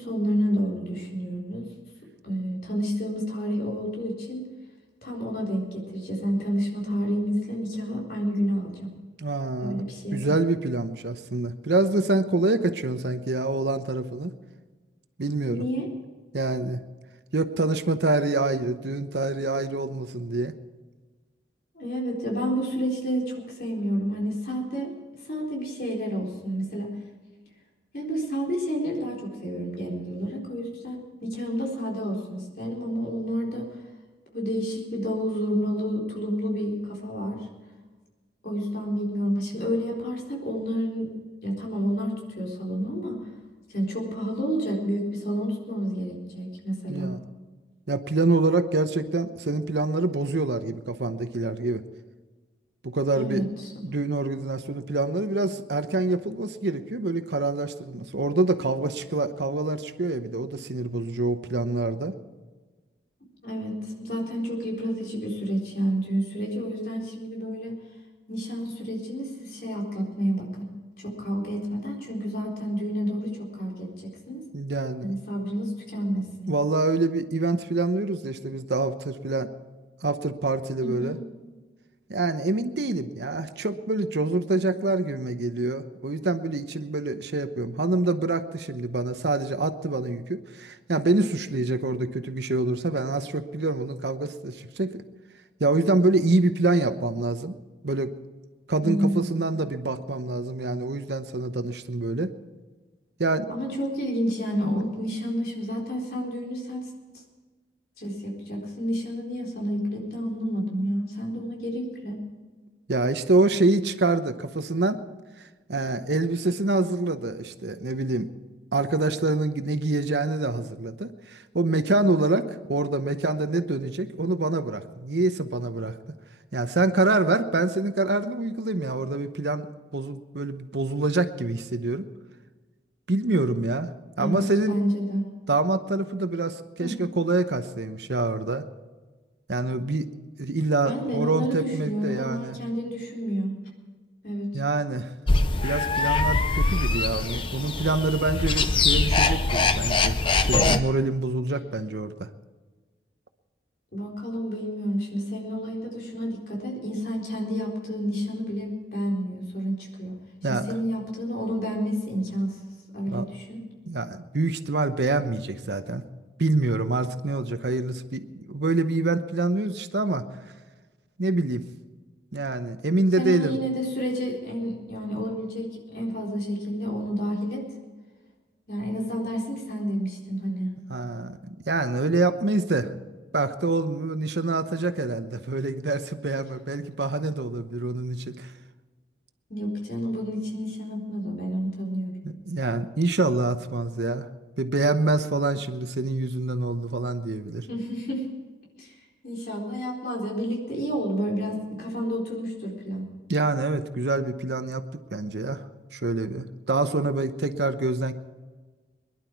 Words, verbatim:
sonlarına doğru düşünüyoruz. E, tanıştığımız tarih olduğu için tam ona denk getireceğiz. Yani tanışma tarihimizle nikahı aynı güne alacağım. Aa, Öyle bir şey güzel yapalım. bir planmış aslında. Biraz da sen kolaya kaçıyorsun sanki ya oğlan tarafını. Bilmiyorum. Niye? Yani yok tanışma tarihi ayrı, düğün tarihi ayrı olmasın diye. Evet ya, ben bu süreçleri çok sevmiyorum. Hani sade sade bir şeyler olsun mesela. Yani böyle sade şeyleri daha çok seviyorum genel olarak. O yüzden nikahımda sade olsun isterim ama onlarda bu değişik bir davul zurnalı, tulumlu bir kafa var. O yüzden bilmiyorum. Şimdi öyle yaparsak onların, ya tamam onlar tutuyor salonu ama yani çok pahalı olacak. Büyük bir salon tutmamız gerekecek mesela. Ya ya plan olarak gerçekten senin planları bozuyorlar gibi kafandakiler gibi. Bu kadar bir Evet. düğün organizasyonu planları biraz erken yapılması gerekiyor. Böyle kararlaştırılması. Orada da kavga çıkla- kavgalar çıkıyor ya bir de o da sinir bozucu o planlarda. Evet, zaten çok yıpratıcı bir süreç yani düğün süreci. O yüzden şimdi böyle nişan sürecini siz şey atlatmaya bakın. Çok kavga etmeden çünkü zaten düğüne doğru çok kavga edeceksiniz. Yani Hani sabrınız tükenmesin. vallahi öyle bir event planlıyoruz da işte biz de after plan after partili Hı böyle. hı. Yani emin değilim ya. Çok böyle cozurtacaklar gibime geliyor. O yüzden böyle içim böyle şey yapıyorum. Hanım da bıraktı şimdi bana. Sadece attı bana yükü. Ya beni suçlayacak orada kötü bir şey olursa. Ben az çok biliyorum onun kavgası da çıkacak. Ya o yüzden böyle iyi bir plan yapmam lazım. Böyle Hı kadın hı. kafasından da bir bakmam lazım. Yani o yüzden sana danıştım böyle. Yani Ama çok ilginç yani o nişanlı şimdi zaten sen düğünü sen stres yapacaksın. Nişanı niye sana yükledi anlamadım ya. Sen de ona geri yükle. ya işte o şeyi çıkardı kafasından. Ee, elbisesini hazırladı işte ne bileyim arkadaşlarının ne giyeceğini de hazırladı. O mekan olarak orada mekanda ne dönecek onu bana bıraktı. Niyeyse bana bıraktı. Yani sen karar ver ben senin kararını uygulayayım ya. Orada bir plan bozul böyle bir bozulacak gibi hissediyorum. Bilmiyorum ya. Ama Evet senin bence de. damat tarafı da biraz Hı. keşke kolaya kaçsaymış ya orada. Yani bir illa Ben de horon onları tepmek de düşünüyorum yani. ama kendini düşünmüyor. Evet. Yani biraz planlar kötü gibi ya. Bunun planları bence bir şeye düşecek gibi bence. Senin moralin bozulacak bence orada. Bakalım bilmiyorum. Şimdi senin olayında da şuna dikkat et. İnsan kendi yaptığı nişanı bile beğenmiyor. Sorun çıkıyor. Şimdi senin Ya, yaptığını onun beğenmesi imkansız. Öyle ya, düşün. ya büyük ihtimal beğenmeyecek zaten. Bilmiyorum artık ne olacak hayırlısı bir böyle bir event planlıyoruz işte ama ne bileyim. Yani emin de Sen ama değilim. yine de sürece en yani olabilecek en fazla şekilde onu dahil et. Yani en azından dersin ki sen demiştin hani. Ha, yani öyle yapmayız da. Bak da olmuyor. Nişanı atacak herhalde. Böyle giderse beğenme. Belki bahane de olabilir onun için. Yok canım bunun için nişan atmadı. Ben onu tanıyorum. Yani inşallah atmaz ya. Ve beğenmez falan şimdi senin yüzünden oldu falan diyebilir. İnşallah yapmaz ya. Birlikte iyi oldu. Böyle biraz kafanda oturmuştur plan. Yani evet güzel bir plan yaptık bence ya. Şöyle bir. Daha sonra belki tekrar gözden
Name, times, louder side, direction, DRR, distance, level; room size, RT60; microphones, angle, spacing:
voice 1, 0.0-1.7 2.2-4.5 5.0-8.9 9.6-10.3 15.5-15.9 21.8-24.9 25.2-26.9 27.9-33.7 34.3-37.4 38.4-41.1 41.4-43.2 43.7-47.1 53.1-53.7 63.4-67.8 68.3-70.7 71.0-74.5 75.0-76.5 80.8-81.2 98.8-99.4 103.5-106.9 108.0-112.2 134.2-135.2 136.8-137.0 140.9-143.5 144.2-144.5 153.9-160.2 160.5-162.6 162.9-163.6 173.2-177.7 178.7-180.7 189.5-192.1 197.7-198.3 198.8-198.9 199.2-203.0, equal, 55° left, -1 dB, 4.0 m, -29 dB
voice 2, 9.2-9.8 10.1-14.3 15.2-15.7 16.3-16.8 17.3-20.5 46.9-47.2 47.9-51.8 52.8-53.4 53.8-62.2 74.5-75.1 76.5-79.5 80.0-81.2 82.1-95.0 95.6-97.6 97.8-98.1 98.7-102.3 103.2-103.6 112.9-115.0 115.7-118.3 118.7-125.9 126.5-129.7 129.9-132.1 133.1-134.8 135.5-138.6 139.5-140.1 140.4-142.6 144.5-145.1 145.6-150.2 150.5-152.3 160.4-160.7 163.1-163.3 163.9-166.0 166.4-170.2 171.2-171.6 172.3-173.6 180.9-182.9 183.3-188.5 192.2-194.3 194.6-197.7 203.3-204.8 205.1-205.6 205.9-208.1, right 2 dB, 80° right, 10 dB, 0.9 m, -26 dB
sound 1, 145.3-150.8, left 3 dB, 30° left, 0.6 m, -23 dB
22.5 x 11.5 x 4.6 m, 1.3 s
head